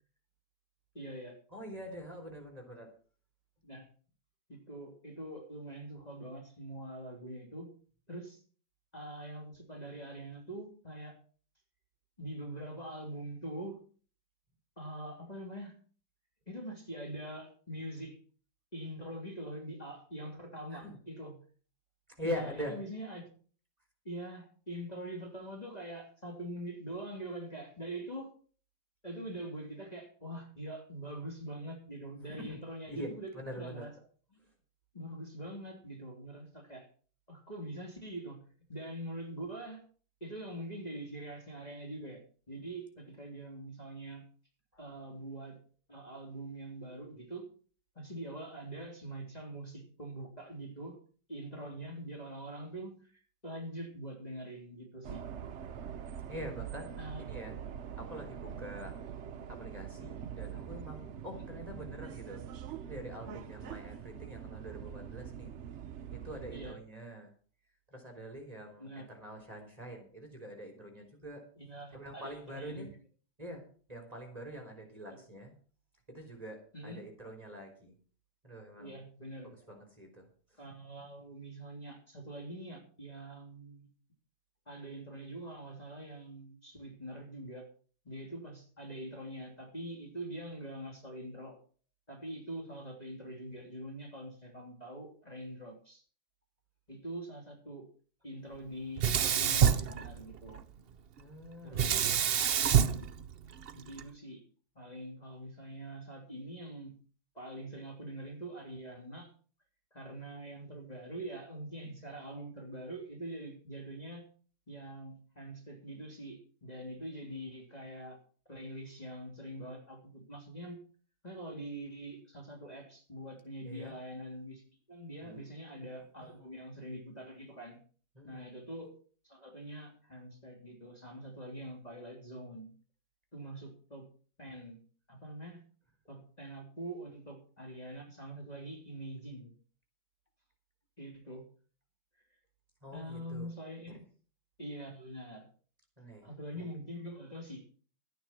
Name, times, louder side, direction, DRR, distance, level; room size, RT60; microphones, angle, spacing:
voice 1, 0.9-1.4 3.6-3.9 4.5-7.7 8.1-8.4 8.9-11.2 12.2-13.8 14.8-15.7 16.5-18.2 18.7-21.4 22.2-23.3 24.0-28.3 29.0-33.9 34.3-34.4 34.9-36.9 37.3-38.4 38.7-39.8 40.2-44.3 44.8-45.6 45.9-47.5 47.9-51.0 51.3-55.2 57.0-57.2 66.5-66.8 68.8-69.0 71.6-72.9 75.1-75.2 76.7-77.1 78.8-79.7 80.6-83.9 84.7-87.7 88.0-91.6 92.1-96.0 96.9-97.9 98.2-100.6 101.6-102.2 103.7-104.4 104.7-106.9 107.3-109.3 109.9-114.2 114.7-118.2 118.5-120.8 121.2-124.6 124.9-127.8 128.2-128.9 129.2-132.7 133.3-134.1 134.4-134.8 135.1-135.6 136.0-139.5 141.0-141.5 142.9-143.9 144.6-145.5 146.2-147.6, right 1 dB, 20° left, 0 dB, 3.3 m, -44 dB
voice 2, 1.5-2.9 20.7-21.0 22.1-22.8 32.2-32.6 32.9-33.9 56.3-57.5 58.0-59.0 59.5-62.4 62.8-65.5 66.1-67.3 67.9-71.4 71.9-72.9 73.4-73.6 73.9-75.5 76.1-77.9 78.4-79.0 79.4-80.3 101.2-102.7 123.6-123.9 125.2-125.4 126.2-126.3 128.2-128.4 142.8-143.5 143.9-144.0 146.0-146.3 146.6-146.7, equal, 20° right, 3 dB, 3.7 m, -44 dB
metro inside, 55.0-66.7, right 8 dB, 55° right, 0.8 m, -44 dB
Sink (filling or washing), 99.0-100.6 101.7-104.0, right 8 dB, 90° right, 0.5 m, -27 dB
13.5 x 9.5 x 5.9 m, 0.42 s
omnidirectional pair, 2.0 m